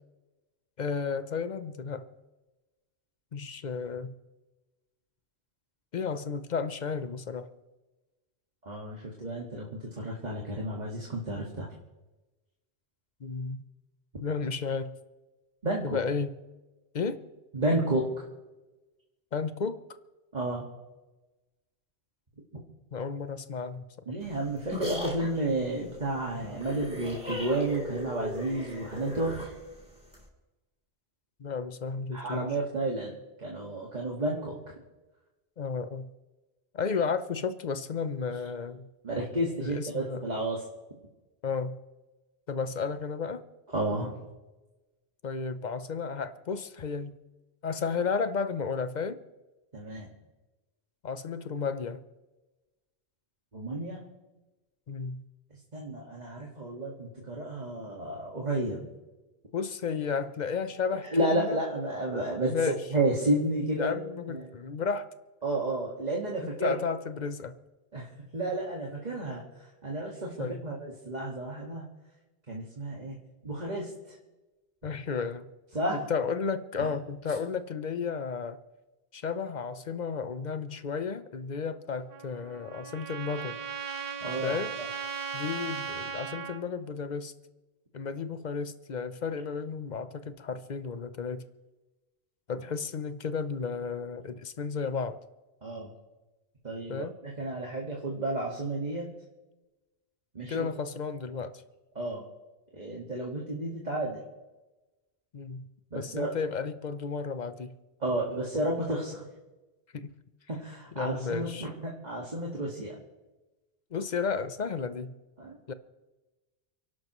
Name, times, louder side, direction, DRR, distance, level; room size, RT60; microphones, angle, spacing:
voice 1, 0.8-2.1 3.3-4.1 5.9-7.5 13.2-13.6 14.2-14.9 15.8-16.4 16.9-17.2 19.3-19.8 22.9-24.2 31.4-32.5 35.6-36.1 36.7-38.9 39.6-40.2 41.4-41.8 42.5-43.4 45.2-47.2 47.6-49.2 51.0-52.0 54.9-55.2 59.5-61.6 62.5-62.8 63.8-65.1 66.4-67.5 70.4-70.6 74.8-75.5 76.1-78.6 79.1-83.6 84.4-84.7 85.3-87.3 87.9-91.5 92.5-95.2 96.9-97.2 100.5-101.6 105.3-105.6 105.9-107.8 109.9-110.1 110.9-111.7 113.9-115.2 115.7-115.8, left 5 dB, 45° left, 12 dB, 0.8 m, -33 dB
voice 2, 8.6-9.7 10.0-11.7 15.6-16.0 17.5-18.0 20.3-20.7 24.1-29.4 32.1-34.6 39.0-40.6 43.7-44.2 49.7-50.1 53.5-54.0 55.7-58.9 61.1-63.9 64.3-64.5 65.4-66.8 67.9-68.1 68.3-71.8 72.5-73.2 73.4-73.9 75.7-76.0 76.8-76.9 84.2-84.6 95.6-95.9 96.6-99.1 100.3-100.7 102.0-102.3 102.7-104.2 105.9-106.4 108.0-109.2 110.5-113.0 115.4-115.6, right 1 dB, 40° right, -3 dB, 2.0 m, -31 dB
sound 1, 24.2-30.3, left 1 dB, 5° right, 3.5 m, -38 dB
Trumpet, 82.1-86.6, right 7 dB, 60° right, 1.2 m, -37 dB
29.5 x 11.5 x 3.1 m, 1.1 s
omnidirectional pair, 1.1 m